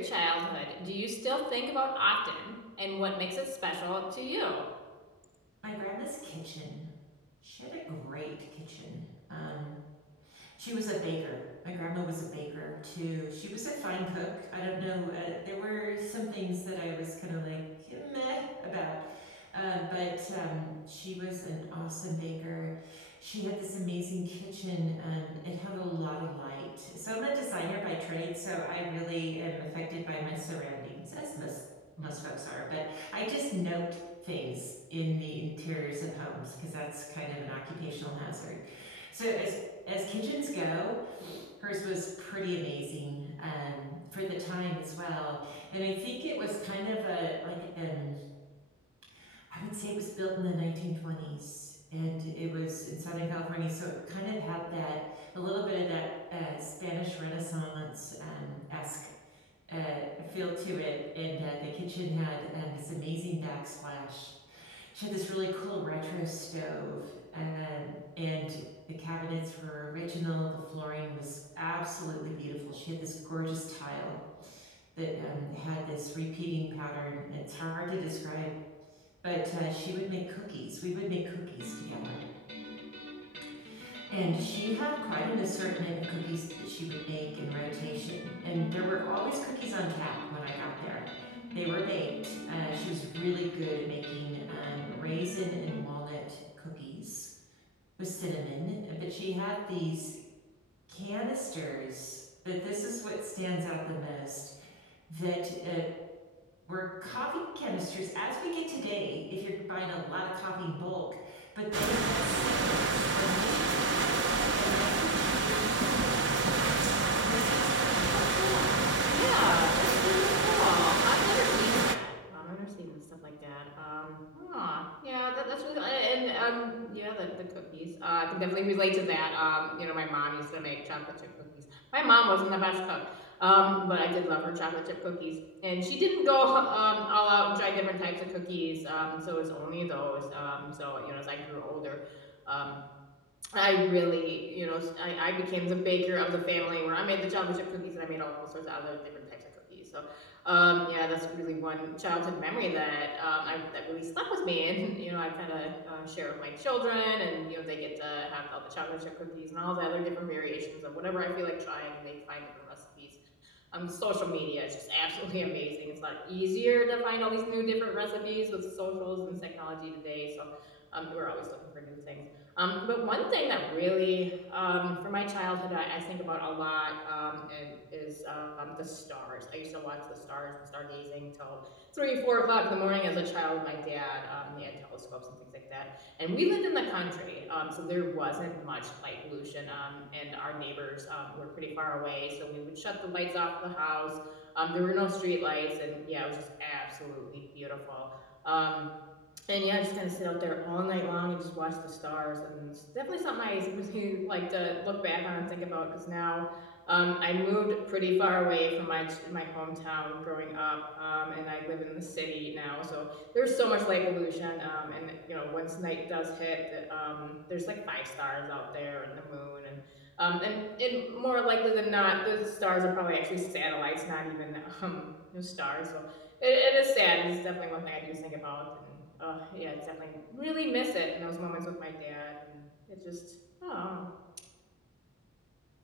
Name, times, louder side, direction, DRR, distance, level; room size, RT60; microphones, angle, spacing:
voice 1, 0.0-4.6 118.1-118.8 119.1-131.0 131.5-135.3 135.6-142.8 143.5-149.2 149.7-159.0 159.3-163.1 163.4-170.5 170.9-171.4 171.7-172.2 172.6-181.6 181.9-185.2 185.7-194.1 194.5-198.1 198.4-198.9 199.5-219.8 220.2-233.2 233.6-234.1, equal, 20° right, 0 dB, 2.9 m, -32 dB
voice 2, 5.6-6.9 7.4-9.8 10.2-31.6 32.0-39.6 39.9-48.3 49.1-56.0 56.3-68.6 69.0-78.5 78.9-82.2 83.5-97.6 98.0-100.2 100.9-105.8 106.7-114.0 114.6-116.5 117.2-118.2 119.4-119.6, equal, 75° right, -3 dB, 5.5 m, -37 dB
sound 1, 81.6-95.8, left 1 dB, 35° right, 3.2 m, -45 dB
sound 2, 111.7-122.0, right 3 dB, 55° right, 1.0 m, -28 dB
25.0 x 9.7 x 6.0 m, 1.4 s
head